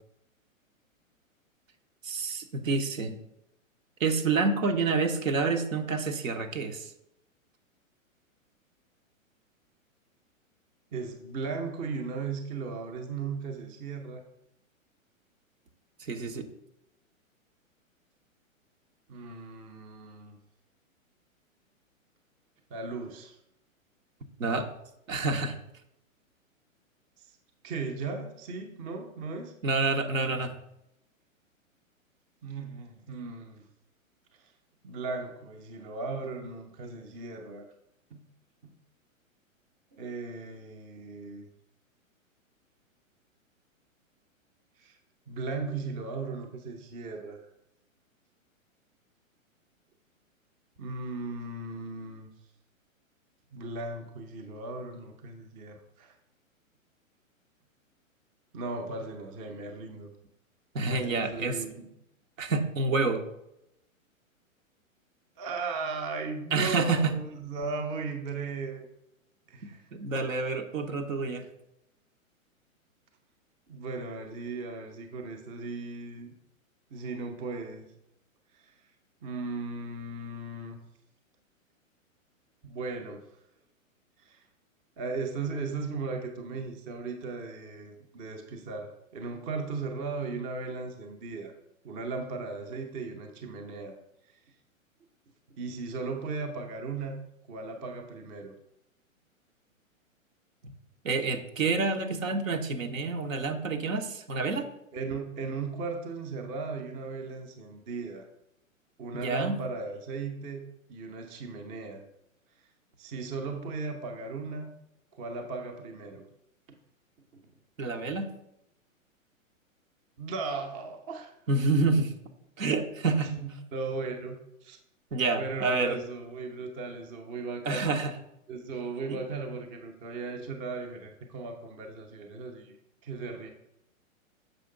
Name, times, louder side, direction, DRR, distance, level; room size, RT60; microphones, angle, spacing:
voice 1, 2.0-3.2 4.0-6.9 16.0-16.4 24.4-24.7 25.1-25.6 29.6-30.6 60.7-61.6 62.4-63.2 66.5-67.1 69.9-71.4 101.0-104.6 109.1-109.6 117.8-118.3 121.5-122.1 122.6-123.3 125.1-126.0 127.6-128.1 129.1-129.2, right 3 dB, 75° right, 5 dB, 1.0 m, -28 dB
voice 2, 10.9-14.2 19.1-20.4 22.7-23.4 27.6-29.5 32.4-33.7 34.4-34.5 34.8-37.6 38.1-38.2 38.6-38.7 40.0-41.4 44.8-45.0 45.3-47.4 50.8-52.3 53.5-56.1 58.5-60.1 61.0-61.9 65.4-68.8 69.5-69.8 73.7-76.3 76.9-77.9 78.5-78.6 79.2-80.8 82.6-83.2 84.2-84.4 85.0-91.5 91.8-93.9 95.6-97.2 97.5-98.5 104.9-108.3 109.0-112.0 113.0-114.7 115.1-116.2 117.3-117.4 120.2-121.3 123.1-124.8 125.3-128.0 128.5-132.8 133.0-133.5, right 4 dB, 20° right, 4 dB, 0.6 m, -37 dB
6.7 x 5.0 x 3.7 m, 0.82 s
hypercardioid pair, 120°, 41 cm